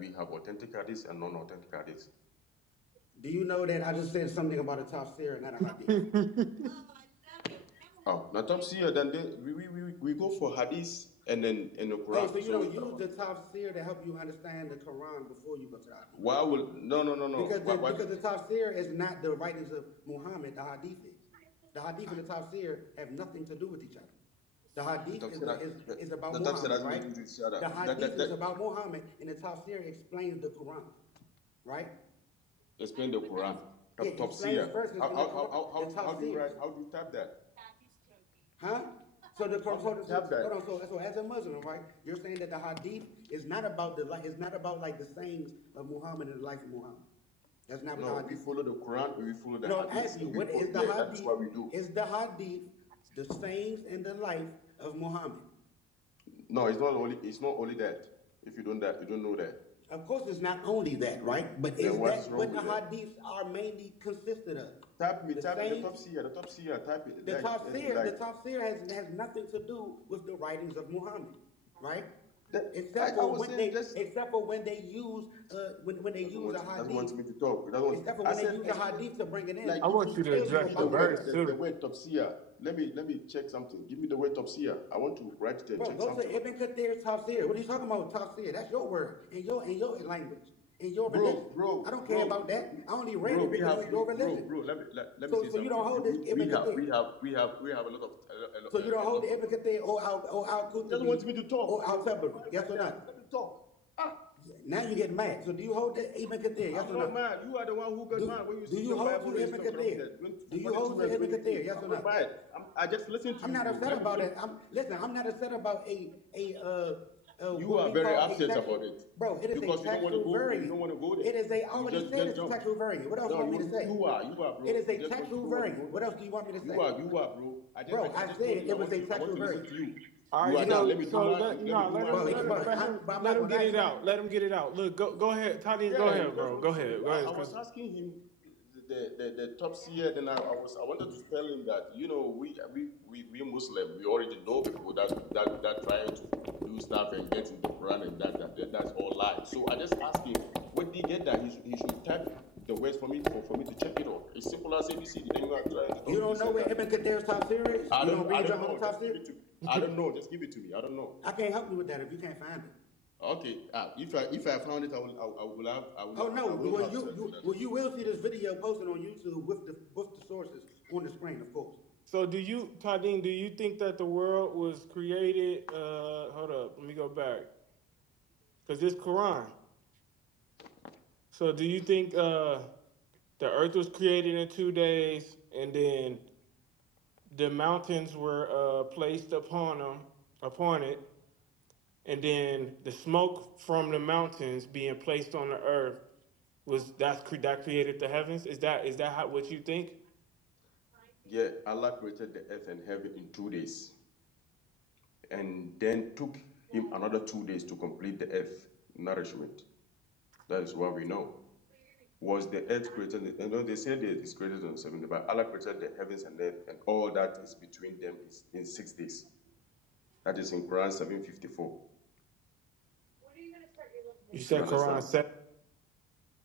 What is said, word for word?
we have authentic hadith and non-authentic hadith. Do you know that I just said something about a tafsir and not a hadith? Oh, not tafsir, then they, we, we, we, we go for hadith and then in the Quran. Oh, so you so don't use the tafsir to help you understand the Quran before you go to the hadith? Why will, no, no, no, no. Because the, why, why? because the tafsir is not the writings of Muhammad, the hadith is. The hadith and the tafsir have nothing to do with each other. The hadith is, is, is about the Muhammad, right? The hadith that, that, that, is about Muhammad, and the tafsir explains the Quran, right? Explain the Quran. Yeah, tafsir. How, how, how, how, how, do you write, how do you type that? Huh? So the so, so, so, hold on, so, so as a Muslim, right? You're saying that the hadith is not about the it's not about like the sayings of Muhammad and the life of Muhammad. That's not no, what we follow the Quran, we follow the no, hadith. No, ask you, what is the hadith? That's what we do. Is the hadith the sayings and the life of Muhammad? No, it's not only it's not only that. If you don't that, you don't know that. Of course, it's not only that, right? But is that what the hadiths are mainly consisted of? Type me, type the tafsir, the tafsir, type it. The tafsir, the tafsir has has nothing to do with the writings of Muhammad, right? That, except for when they, just, except for when they use, uh, when when they use a hadith. That wants me to talk. That wants, except for when I they said, use a hadith to bring it in. Like, I want you to address the verse too. The word tafsir. Let me let me check something. Give me the word tafsir. I want to write it and Bro, check go something. Go to Ibn Kathir's tafsir. What are you talking about? Tafsir. That's your word in your in your language. In your bro, religion. Bro, I don't care bro, about that. I only read bro, it because have, it's your religion. Bro, bro, let me let, let so, me say so something. So you don't hold this Ibn Kathir. We have we have we have a lot of. A, a, so you don't hold the Ibn Kathir or Al or Al Qurtubi. Doesn't want me to talk. Or Al Tabari. Yes or not? Let me talk. Ah. Now you get mad. So do you hold the Ibn Kathir? Yes or not? I'm not mad. You are the one who got mad when you see the Bible. Do you hold the Ibn Kathir? Do you hold the Ibn Kathir? Yes or not? I just listen to you. I'm not upset about it. I'm listen. I'm not upset about a a uh. Uh, you are very upset about it, bro. It is because a textual variant. You don't want to go there. It is a. I already just, said just it's a textual variant. What else no, do you want me to say? You are, you are, bro. It is a textual variant. What else do you want me to say? You are, you are, bro. I just, bro, I, I just said it was a textual variant. All right, you know, let me so let, no, let him, let him, let, let him get it out. Let him get it out. Look, go, go ahead, Talian. Go ahead, bro. Go ahead. Go ahead. I was asking him the the the tafsir, then I, I was I wanted to tell him that you know we we we we Muslim, we already know people that that that try to do stuff and get in the Quran and that that, that that's all lies. So I just asked him, when did he get that? He should, he should type the words for me for, for me to check it out. It's simple as A B C. You don't, you don't know where Ibn Kathir's tafsir is? I don't, you don't read I don't your own tafsir? I don't know. Just give it to me. I don't know. I can't help you with that if you can't find it. Okay. Uh, if I if I found it, I will I, I will have. I will, oh no! I will well, you you, well, you will see this video posted on YouTube with the with the sources on the screen, of course. So do you, Tadeen, do you think that the world was created, uh, hold up, let me go back, because it's Quran. So do you think uh, the earth was created in two days, and then the mountains were uh, placed upon them, upon it, and then the smoke from the mountains being placed on the earth, was that's that created the heavens? Is that is that how, what you think? Yeah, Allah created the earth and heaven in two days. And then took him another two days to complete the earth nourishment. That is what we know. Was the earth created? You know, they said it is created on seven days, but Allah created the heavens and earth, and all that is between them is in six days. That is in Quran seven fifty-four. What are you going to start your You said Quran seven?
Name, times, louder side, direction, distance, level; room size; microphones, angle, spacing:
voice 1, 0.0-2.0 8.1-12.9 16.1-18.0 22.1-22.2 25.2-25.6 25.9-26.0 26.3-28.3 32.8-33.6 34.0-34.7 35.0-37.3 39.7-39.8 40.1-40.5 48.0-51.7 56.3-57.9 58.4-59.5 61.8-62.8 65.0-68.1 72.5-72.7 73.0-73.9 76.2-78.0 78.2-79.0 79.6-80.1 80.5-82.3 82.6-85.8 86.1-86.4 91.1-92.6 93.2-95.7 95.9-98.9 100.8-102.0 102.6-102.9 103.3-103.5 104.0-104.1 106.7-110.3 110.9-111.6 111.9-114.2 117.5-118.9 119.7-121.3 121.7-122.5 123.3-126.0 126.6-129.9 130.4-132.6 135.9-138.2 138.4-146.1 146.7-150.4 150.7-152.2 152.6-156.2 156.4-156.7 157.9-158.8 159.6-161.1 163.2-166.9 167.3-167.4 180.6-180.7 201.3-203.9 205.3-206.4 206.7-208.5 208.9-209.5 210.5-211.3 212.2-219.2 220.3-221.7 224.5-225.0, left 6 dB, 75° left, 0.7 m, -35 dB
voice 2, 3.1-5.9 12.1-16.0 17.4-21.1 21.7-24.1 24.8-27.0 27.6-30.9 31.6-31.9 34.0-35.5 35.8-36.4 38.6-38.9 39.4-43.0 43.3-47.0 47.7-48.4 49.6-51.3 51.7-52.6 53.1-54.5 54.8-55.4 59.9-64.7 65.3-65.9 67.3-71.3 71.8-72.1 72.7-77.1 77.9-79.8 80.0-81.2 85.8-90.4 90.8-91.3 91.8-94.5 95.3-96.8 98.7-101.2 101.7-102.9 104.4-107.1 108.1-108.3 108.7-110.0 110.5-112.0 113.4-117.0 117.4-118.8 119.2-120.7 121.2-123.9 124.7-126.8 127.9-129.6 130.6-130.8 131.1-131.2 132.1-133.9 140.4-140.5 141.0-141.1 156.1-159.2 161.2-162.7 166.1-170.6 170.9-171.7, left 5 dB, 35° left, 0.8 m, -35 dB
voice 3, 5.6-7.4 37.6-37.7 79.8-81.5 130.3-137.5 159.7-159.8 172.1-177.5 178.7-179.5 181.3-182.7 183.4-186.2 187.3-190.0 190.4-191.0 192.1-196.0 196.7-199.9 206.7-206.8 212.2-212.3 223.2-225.2, right 10 dB, 50° right, 0.4 m, -31 dB
sound 1, 144.5-151.4 151.7-152.8 153.1-154.1 154.3-156.2 156.5-157.9, equal, ahead, 0.5 m, -35 dB
9.9 x 7.2 x 4.2 m
cardioid pair, 110°, 17 cm